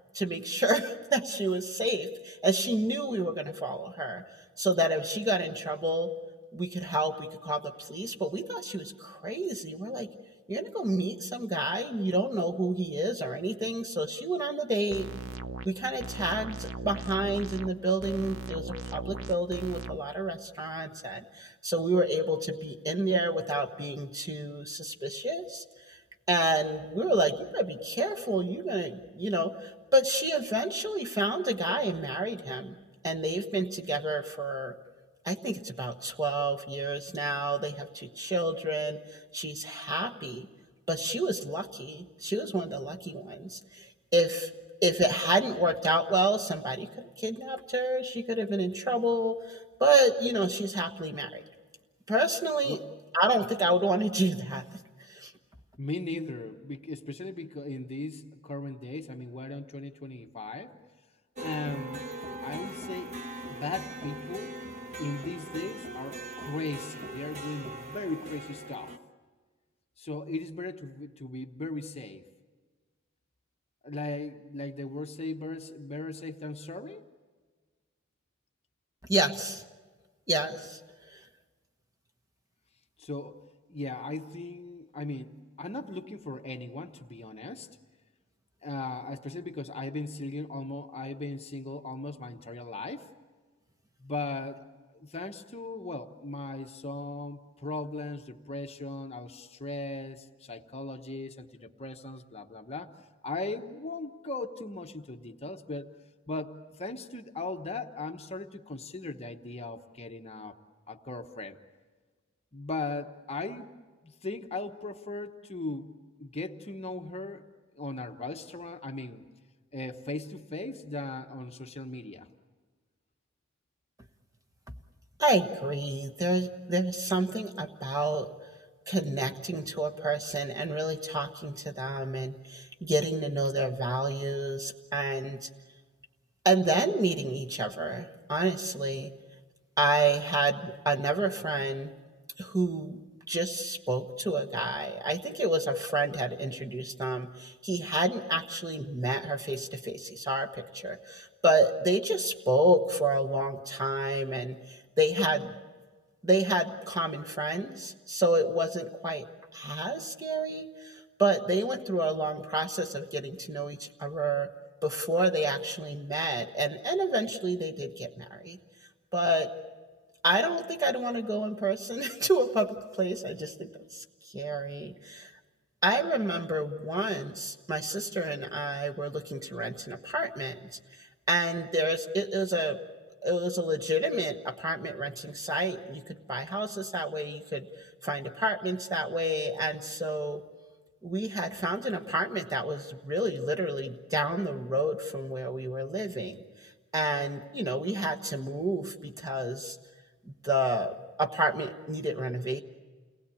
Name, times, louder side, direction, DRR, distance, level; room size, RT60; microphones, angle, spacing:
voice 1, 0.1-4.2 4.6-6.1 6.5-10.1 10.5-15.1 15.6-26.0 26.3-32.8 33.0-34.7 35.2-40.5 40.9-44.5 44.8-51.4 52.1-52.8 53.1-54.6 55.1-55.3 79.1-79.6 80.3-80.8 81.1-81.2 125.2-128.3 128.9-135.5 136.4-139.1 139.8-141.9 142.4-143.0 143.3-155.5 156.2-159.3 159.5-164.5 164.8-168.6 169.1-169.5 170.2-174.0 174.3-175.3 175.8-180.6 181.3-182.8 183.2-187.7 188.0-190.4 191.0-196.4 196.9-199.8 200.3-202.6, right 1 dB, 15° right, 3 dB, 1.2 m, -29 dB
sound 1, 14.9-15.7 16.0-17.7 18.0-20.0, right 3 dB, 75° right, 0.7 m, -38 dB
voice 2, 55.8-60.7 61.4-62.0 62.4-63.1 63.5-64.5 65.0-69.0 70.0-72.3 73.8-77.0 83.0-83.4 83.7-85.3 85.6-87.7 88.6-93.1 94.0-94.7 94.9-102.9 103.2-105.9 106.3-110.6 110.9-111.6 112.5-113.7 114.0-115.9 116.2-117.5 117.7-119.3 119.7-122.3, left 2 dB, 30° left, 5 dB, 1.0 m, -38 dB
sound 2, 61.4-69.0, right 1 dB, 35° right, 1.3 m, -41 dB
29.0 x 19.5 x 8.5 m, 1.4 s
head